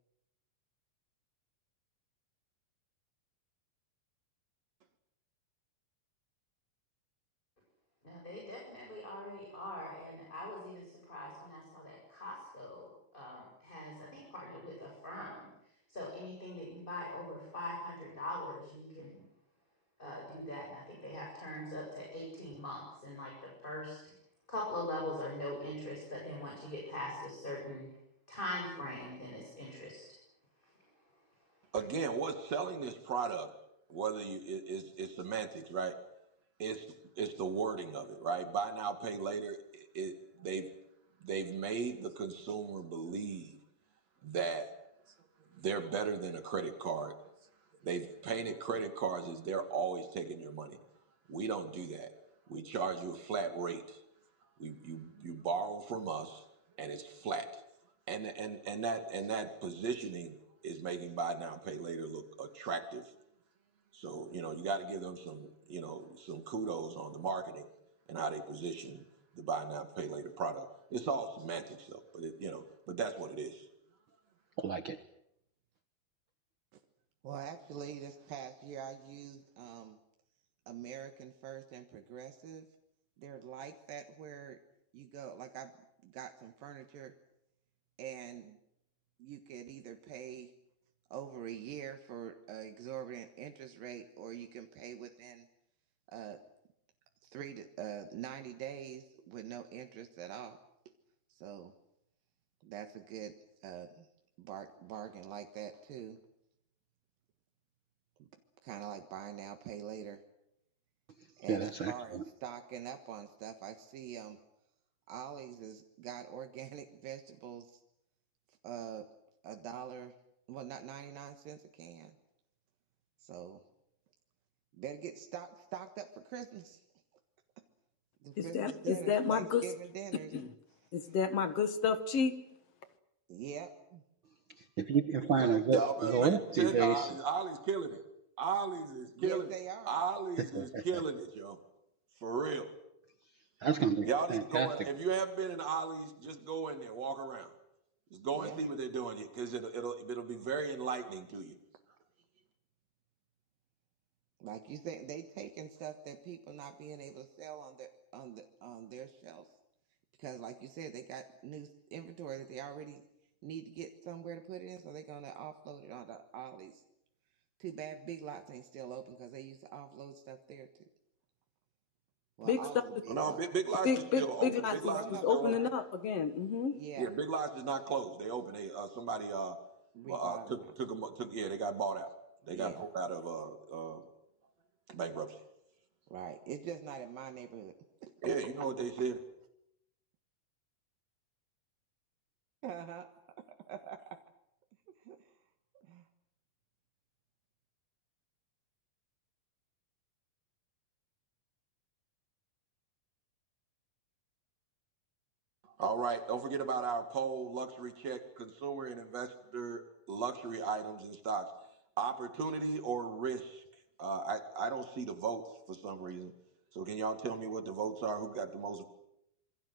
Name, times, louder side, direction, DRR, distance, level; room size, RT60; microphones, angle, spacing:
voice 1, 8.0-15.5 15.9-19.2 20.0-24.1 24.5-27.9 28.3-30.1 30.6-30.7, left 1 dB, 15° left, -1 dB, 7.6 m, -42 dB
voice 2, 31.7-33.5 33.9-36.0 36.6-36.9 37.2-40.1 40.4-40.7 41.2-43.6 44.2-44.7 45.5-47.2 47.8-50.8 51.3-52.1 52.5-54.0 54.6-56.4 56.8-57.6 58.1-60.4 60.6-63.1 63.9-67.7 68.1-69.0 69.3-73.6 135.7-138.0 138.4-139.5 139.9-141.6 142.2-142.7 144.0-147.5 148.1-151.5 173.1-175.6 177.0-179.6 180.1-182.1 182.4-184.0 184.9-185.4 188.2-189.2 205.8-209.8 210.1-211.5 212.0-213.6 214.0-216.3 216.7-218.8, right 5 dB, 50° right, 8 dB, 3.3 m, -36 dB
voice 3, 74.6-75.0 111.5-112.2 134.8-137.1 140.5-140.8 143.6-144.7, right 6 dB, 65° right, 10 dB, 1.2 m, -31 dB
voice 4, 77.2-80.0 80.7-82.7 83.2-84.6 84.9-85.7 86.0-87.1 88.0-88.6 89.2-90.5 91.1-95.5 96.1-96.4 97.2-100.6 101.3-101.7 102.6-104.1 104.4-106.2 108.2-108.3 108.6-110.2 111.3-114.4 115.1-117.8 118.6-119.1 119.4-120.2 120.5-122.2 123.2-123.6 124.8-126.8 128.2-130.3 131.1-131.2 133.3-134.0 135.4-136.3 139.2-140.0 148.3-148.6 154.4-159.5 160.2-163.0 163.4-166.8 167.6-170.7 172.4-173.4 174.9-175.7 176.3-176.4 176.7-177.1 179.9-180.7 182.5-182.9 186.1-187.8 188.0-188.1 192.6-193.1 193.4-194.2 194.9-195.2 195.7-196.1, right 9 dB, 85° right, 5 dB, 3.3 m, -45 dB
voice 5, 128.4-129.6 130.3-130.5 130.9-132.4 172.5-172.6 173.8-175.0 175.2-176.7, left 6 dB, 50° left, 11 dB, 2.2 m, -31 dB
27.0 x 24.0 x 7.9 m, 0.78 s
omnidirectional pair, 4.0 m